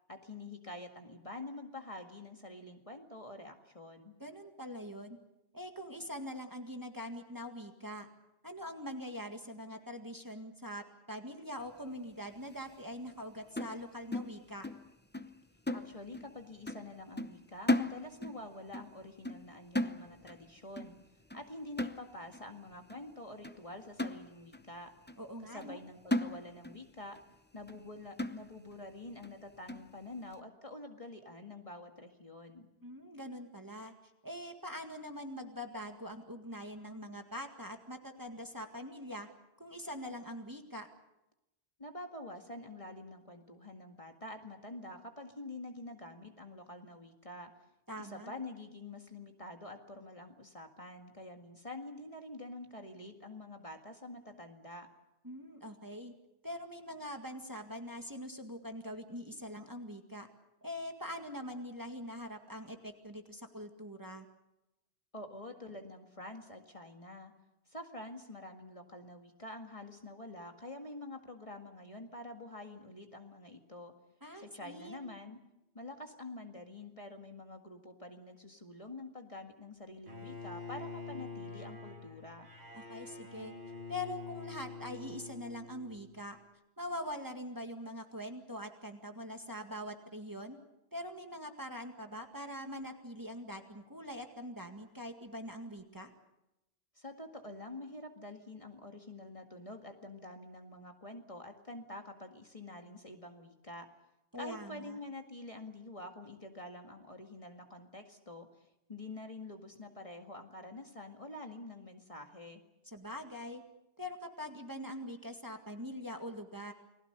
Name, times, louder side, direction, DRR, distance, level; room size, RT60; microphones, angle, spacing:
voice 1, 0.1-4.1 15.7-21.0 21.3-24.9 25.4-27.2 27.5-32.7 41.8-47.5 48.0-54.9 65.1-67.3 67.7-73.9 74.4-75.4 75.7-82.5 97.0-103.9 104.4-112.6, left 2 dB, 30° left, 4 dB, 2.0 m, -47 dB
voice 2, 4.2-5.2 5.5-8.1 8.4-14.7 25.2-25.8 32.8-33.9 34.2-39.3 39.6-40.9 47.9-48.3 55.2-56.1 56.4-60.3 60.6-64.3 74.2-75.0 82.7-83.5 83.9-86.4 86.8-90.6 90.9-96.1 104.3-105.0 112.9-113.6 114.0-116.7, equal, 20° right, 4 dB, 2.0 m, -43 dB
sound 1, 13.6-14.9 15.1-15.4 15.7-16.4 16.7-16.9 17.2-18.4 18.7-18.9 19.3-19.5 19.8-20.4 20.8-21.0 21.3-21.5 21.8-22.4 22.9-23.0 23.4-23.6 24.0-24.7 25.1-25.2 25.6-25.8 26.1-26.8 27.2-27.3 27.7-27.8 28.2-28.7 29.2-29.3 29.7-29.9, left 1 dB, 10° left, 0.7 m, -36 dB
Bowed string instrument, 80.1-86.2, left 4 dB, 70° right, 3.1 m, -46 dB
29.5 x 20.0 x 6.8 m, 0.91 s
omnidirectional pair, 1.1 m